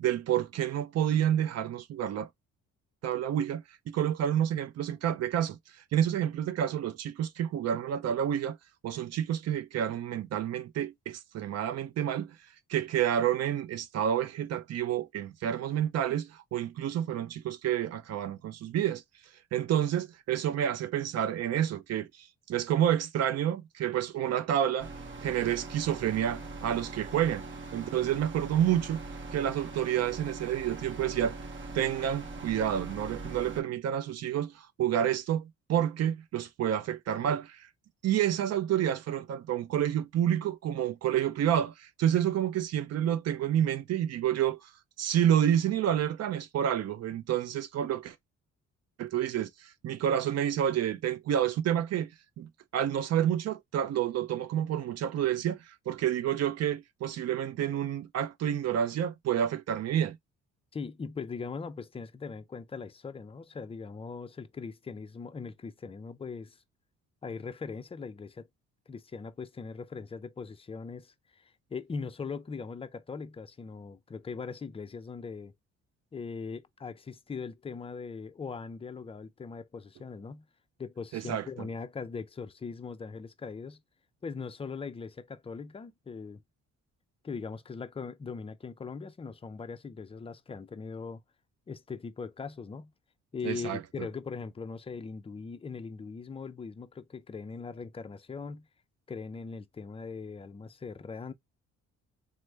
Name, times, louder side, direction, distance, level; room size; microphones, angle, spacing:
voice 1, 0.0-2.3 3.0-5.6 5.9-8.6 8.8-12.4 12.7-19.0 19.5-24.9 25.2-27.4 27.7-29.0 29.3-31.4 31.7-37.7 38.0-44.6 45.0-48.2 49.0-52.1 52.4-60.2 81.1-81.4 93.4-94.1, right 10 dB, 55° right, 0.5 m, -29 dB
sound 1, 24.8-33.6, right 3 dB, 40° right, 0.8 m, -42 dB
voice 2, 60.7-66.6 67.2-68.5 68.9-75.5 76.1-80.4 80.8-83.8 84.2-86.4 87.2-91.2 91.7-92.9 93.3-98.6 99.1-101.3, left 5 dB, 20° left, 0.4 m, -40 dB
3.1 x 2.1 x 3.2 m
cardioid pair, 90°, 30 cm